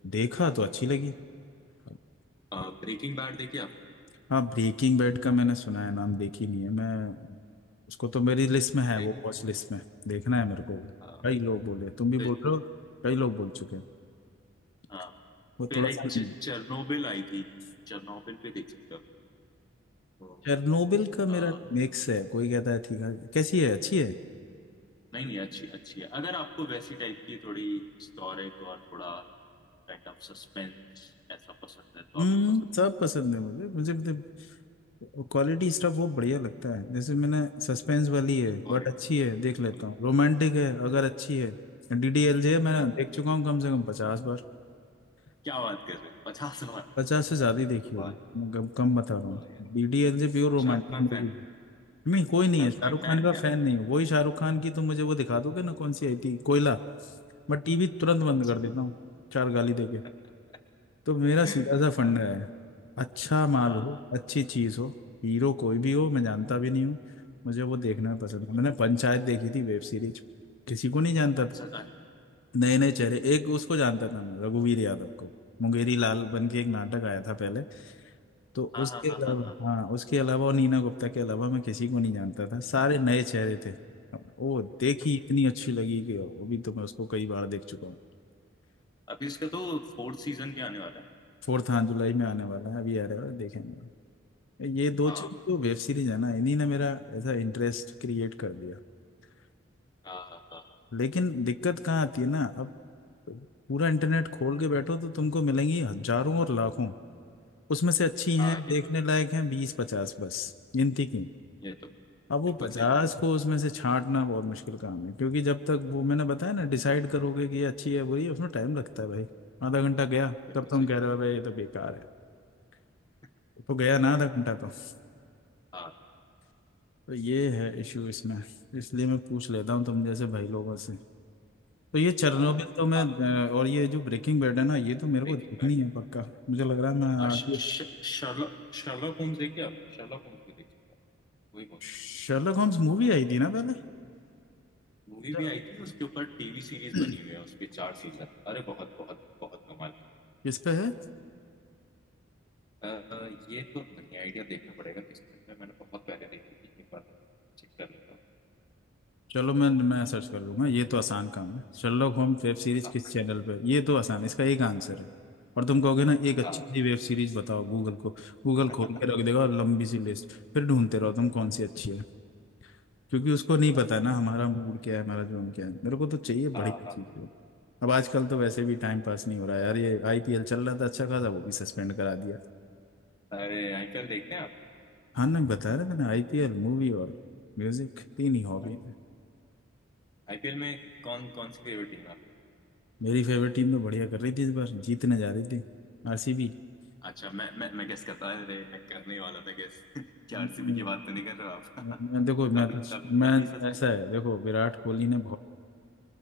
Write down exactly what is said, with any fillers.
देखा तो अच्छी लगी। ब्रेकिंग बैड देखी आप? हाँ, ब्रेकिंग बैड का मैंने सुना है नाम, देखी नहीं है मैं। उसको तो मेरी लिस्ट में है, वो देख वॉच लिस्ट में देखना है मेरे को। कई लोग बोले, तुम भी बोल फिर रहे हो, कई लोग बोल चुके हैं। हाँ, वो फिर थोड़ा सा। एक चेरनोबिल आई थी। चेरनोबिल पे देख सकते हो। चेरनोबिल का मेरा तो मिक्स है, कोई कहता है ठीक है, कैसी है, अच्छी है। नहीं नहीं, अच्छी अच्छी है। अगर आपको वैसी टाइप की थोड़ी हिस्टोरिक और थोड़ा काइंड ऑफ सस्पेंस ऐसा पसंद है तो आपको हम्म पसंद। सब पसंद है मुझे मुझे मतलब क्वालिटी स्टफ वो बढ़िया लगता है। जैसे मैंने सस्पेंस वाली है और बट अच्छी है, देख लेता हूँ। रोमांटिक है अगर अच्छी है, डी डी एल जे मैं देख चुका हूँ कम से कम पचास बार। क्या बात कर रहे हैं, पचास बार? पचास से ज़्यादा ही देखी होगी, वाह। मैं कम कम बता रहा वाह हूँ। यार। D D L J pure Shahrukh romantic Khan movie. Fan? नहीं, कोई नहीं है, शाहरुख खान शाहरुख खान फैन का है? फैन नहीं हूँ। वही शाहरुख खान की तो मुझे वो दिखा दोगे ना, कौन सी आई थी, कोयला। मैं टीवी तुरंत बंद कर अच्छा। देता हूँ, चार गाली देके। तो मेरा सीधा सा फंडा है, अच्छा माल हो, हाँ। अच्छी चीज़ हो, हीरो कोई भी हो, मैं जानता भी नहीं हूँ, मुझे वो देखना पसंद है। मैंने पंचायत देखी थी वेब सीरीज, किसी को नहीं जानता था। अच्छा था। नए नए चेहरे, एक उसको जानता था मैं, रघुवीर यादव को। मुंगेरी लाल बन के एक नाटक आया था पहले। तो हाँ हाँ उसके हाँ हाँ हाँ। अलावा, हाँ उसके अलावा और नीना गुप्ता के अलावा मैं किसी को नहीं जानता था, सारे नए चेहरे थे। वो देखी, इतनी अच्छी लगी कि वो भी तो मैं उसको कई बार देख चुका हूँ। अभी इसका तो फोर्थ सीजन क्या आने वाला है? फोर्थ, हाँ जुलाई में आने वाला है, अभी आ रहा है, देखेंगे। ये दो चीज हाँ तो वेब सीरीज है ना, इन्हीं ने मेरा ऐसा इंटरेस्ट क्रिएट कर दिया। हाँ हाँ हाँ। लेकिन दिक्कत कहाँ आती है ना, अब पूरा इंटरनेट खोल के बैठो तो तुमको मिलेंगी हजारों और लाखों। उसमें से अच्छी हैं, हाँ, ये तो देखने लायक हैं बीस पचास बस, गिनती की। ये तो अब वो बिल्कुल सही पचास बात। को उसमें से छांटना बहुत मुश्किल काम है, क्योंकि जब तक वो मैंने बताया ना डिसाइड करोगे कि ये अच्छी है बुरी है, उसमें टाइम लगता है भाई। आधा घंटा गया तब बिल्कुल तुम सही कह रहे हो भाई ये तो बेकार है। तो गया ना आधा घंटा तो। बात। हाँ। तो ये है इशू इसमें, इसलिए मैं पूछ लेता हूँ तुम जैसे भाई लोगों से। तो ये चेरनोबिल तो मैं हाँ। अ, और ये जो ब्रेकिंग बैड है ना, ये तो मेरे को ब्रेकिंग देखनी है बैड। पक्का। मुझे लग रहा है मैं आज ही। शर्लॉक शर्लॉक होम्स देखिए आप। शर्लॉक होम्स भी देख सकते हो। वही बहुत अच्छी शर्लक होम्स मूवी आई थी ना पहले। मूवी भी आई थी, उसके ऊपर टीवी सीरीज बनी हुई है, उसके चार सीजन। अरे बहुत बहुत बहुत कमाल। किस पे है? अ, अ, ये तो नहीं आइडिया, देखना पड़ेगा किस में। मैंने बहुत पहले देखी थी, एक बार चेक कर लेता चलो मैं मैं सर्च कर लूंगा, ये तो आसान काम है। शर्लक होम्स वेब सीरीज किस हूँ। चैनल पे, ये तो आसान, इसका एक आंसर है। और तुम कहोगे ना एक अच्छी सी हाँ वेब सीरीज बताओ गूगल को, गूगल खोल के रख देगा और लंबी सी लिस्ट, फिर ढूंढते रहो तुम कौन सी अच्छी है। क्योंकि उसको नहीं पता ना हमारा मूड क्या है, हमारा जोन क्या है। मेरे को तो चाहिए हाँ बड़ी हाँ। चीज़ हो। अब आजकल तो वैसे भी टाइम पास नहीं हो रहा है यार, ये आई पी एल चल रहा था अच्छा खासा, वो भी सस्पेंड करा दिया। अरे आईपीएल देखते हैं आप? हाँ ना, बता रहे मैंने, आई पी एल, मूवी और म्यूजिक, तीन ही हॉबी है। आईपीएल में कौन कौन सी फेवरेट टीम है आपकी? मेरी फेवरेट टीम तो बढ़िया कर रही थी, इस बार जीतने जा रही थी, आर सी बी। अच्छा, मैं मैं मैं गेस करता है, मैं करने ही वाला था गेस। क्या आरसीबी की बात तो नहीं कर रहे हो आप? मैं देखो, मैं कभी तो, कभी मैं कभी सच। ऐसा है देखो, विराट कोहली ने बहुत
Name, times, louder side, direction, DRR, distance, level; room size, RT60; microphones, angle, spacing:
voice 1, 0.1-1.1 4.3-7.3 8.0-10.9 11.2-12.6 13.0-13.8 15.6-15.9 16.1-16.3 20.4-24.1 32.1-34.2 35.1-41.5 41.9-44.4 47.0-51.3 52.1-56.8 57.5-58.9 59.3-60.0 61.1-62.5 63.0-64.9 65.2-67.0 67.4-70.1 70.7-71.5 72.5-75.3 75.6-77.9 78.5-83.8 84.1-87.9 91.5-93.9 94.6-98.8 100.9-102.7 103.3-106.9 107.7-111.3 112.3-119.3 119.6-122.0 123.7-124.9 127.1-128.5 128.7-131.0 131.9-137.6 141.8-143.8 145.3-145.5 146.9-147.2 150.4-150.9 159.3-165.1 165.6-166.5 166.7-170.2 170.5-172.0 173.1-176.7 177.2-177.3 177.8-182.4 185.1-187.2 187.6-187.9 188.2-188.9 193.0-195.6 196.0-196.5 200.3-200.9 201.8-202.8 203.1-205.4, left 4 dB, 75° left, 13 dB, 0.6 m, -27 dB
voice 2, 2.5-3.7 9.0-9.1 11.0-11.2 12.2-12.3 14.9-15.1 15.7-17.5 17.9-18.7 18.9-19.0 20.2-20.5 21.3-21.6 25.1-29.2 29.9-32.2 38.4-38.9 39.8-39.9 42.7-42.9 45.4-46.9 47.9-48.1 49.3-49.6 50.6-51.2 52.6-53.4 61.4-61.6 62.0-62.1 63.6-64.0 71.4-71.9 78.7-79.5 89.1-91.0 95.0-95.3 100.0-100.7 108.4-108.7 111.6-111.8 112.6-112.9 120.5-120.6 124.1-124.2 125.7-125.9 132.3-132.7 132.9-133.1 135.2-135.7 137.2-140.5 141.5-141.8 145.1-149.2 149.4-149.9 152.8-155.2 155.5-155.7 156.1-156.3 156.8-157.2 157.8-158.2 162.8-162.9 166.4-166.7 176.5-177.0 183.3-184.5 188.6-188.7 190.3-190.8 191.0-192.2 197.0-201.8 202.5-203.6, left 2 dB, 20° left, 8 dB, 1.1 m, -38 dB
24.0 x 24.0 x 6.6 m, 2.4 s
head